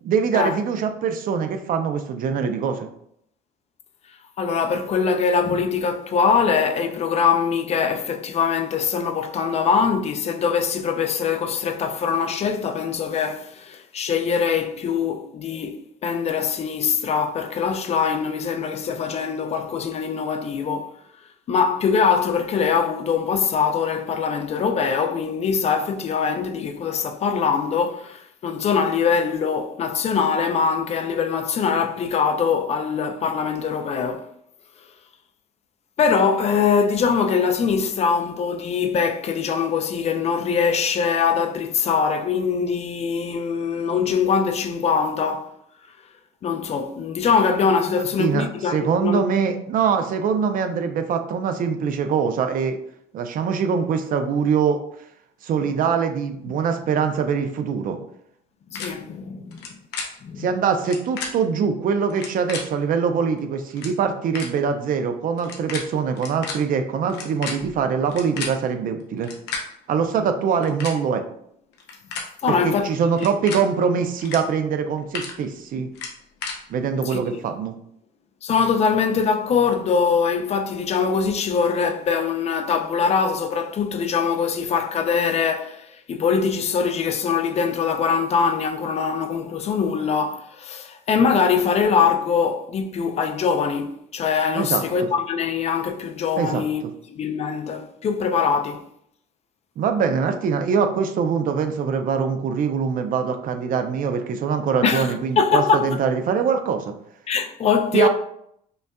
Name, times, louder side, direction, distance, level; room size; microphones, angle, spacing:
voice 1, 0.0-2.9 48.0-52.8 53.1-54.8 55.4-58.0 60.4-69.3 69.9-71.2 72.5-75.9 76.7-77.7 94.5-94.8 96.4-96.6 99.8-106.9 107.9-108.1, right 6 dB, 55° right, 0.5 m, -23 dB
voice 2, 4.4-21.0 21.5-34.3 36.0-45.6 46.4-49.2 58.7-59.6 60.2-60.5 72.4-72.9 77.0-77.4 78.4-96.8 97.1-98.9 104.8-106.0 107.3-108.1, left 6 dB, 40° left, 0.3 m, -22 dB
sound 1, 58.7-58.9 59.5-59.7 59.9-60.1 60.8-61.3 62.1-62.6 63.4-63.5 63.7-63.9 64.3-64.5 65.4-65.8 66.1-66.5 67.1-68.5 69.2-69.6 70.5-71.0 71.7-72.3 73.1-73.6 74.2-74.4 74.8-75.3 75.9-76.6, left 5 dB, 90° left, 0.8 m, -32 dB
5.2 x 2.4 x 2.2 m
cardioid pair, 110°, 17 cm